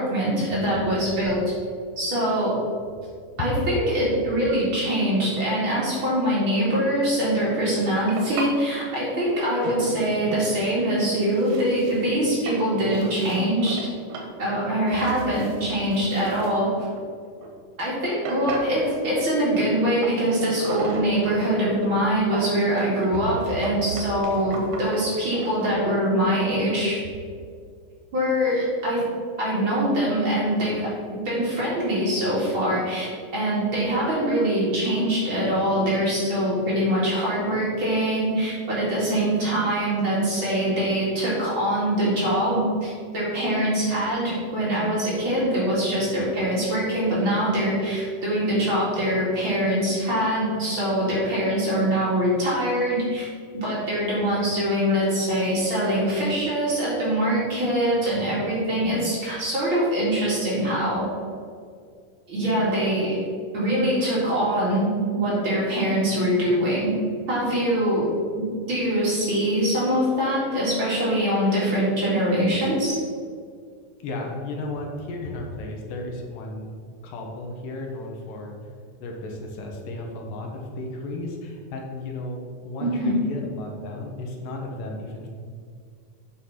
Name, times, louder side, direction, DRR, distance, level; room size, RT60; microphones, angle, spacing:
voice 1, 0.0-1.4 2.0-2.6 3.4-13.8 14.4-16.7 17.8-27.0 28.1-29.1 29.4-53.3 53.5-61.1 62.3-63.2 63.5-66.9 67.3-68.1 68.4-72.9 82.8-83.2, right 1 dB, 40° right, -7 dB, 2.5 m, -23 dB
sound 1, 8.1-8.6 9.6-10.6 10.9-17.5 17.9-18.0 18.3-19.1 19.9-21.5 21.8-25.6, right 3 dB, 75° right, 2.7 m, -36 dB
voice 2, 74.0-76.7 77.0-78.5 79.0-85.3, left 2 dB, 75° left, 1 dB, 2.7 m, -34 dB
7.8 x 5.0 x 5.7 m, 2.1 s
omnidirectional pair, 4.0 m